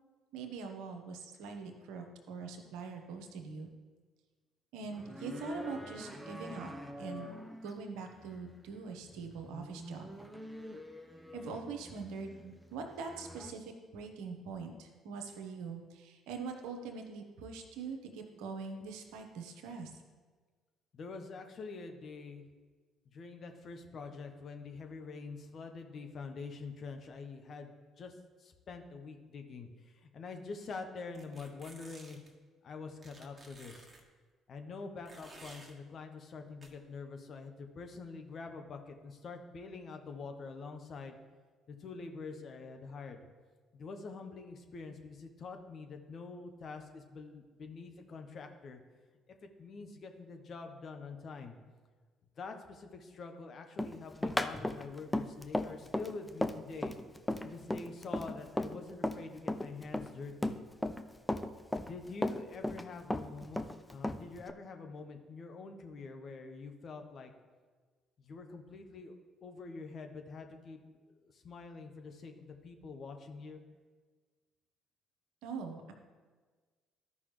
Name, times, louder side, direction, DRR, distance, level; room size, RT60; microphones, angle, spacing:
voice 1, 0.3-3.7 4.7-6.7 7.0-7.3 7.6-10.1 11.3-20.0 75.4-75.9, right 5 dB, 70° right, 4 dB, 1.0 m, -43 dB
sound 1, 4.8-13.5, equal, 5° right, 0.9 m, -47 dB
voice 2, 20.9-22.4 23.1-32.2 32.6-33.9 34.5-41.2 41.7-43.2 43.7-48.8 49.3-51.6 52.4-57.0 57.4-60.6 61.9-67.3 68.2-69.1 69.4-71.0 71.3-73.6, left 4 dB, 50° left, 5 dB, 1.0 m, -46 dB
sound 2, 31.1-32.3 33.0-34.0 35.1-35.7 36.6-36.7, right 2 dB, 30° right, 1.5 m, -54 dB
Run, 53.8-59.2 59.5-61.0 61.3-62.8 63.1-64.5, left 1 dB, 10° left, 0.5 m, -34 dB
13.5 x 5.4 x 3.3 m, 1.4 s
hypercardioid pair, 50°, 0 cm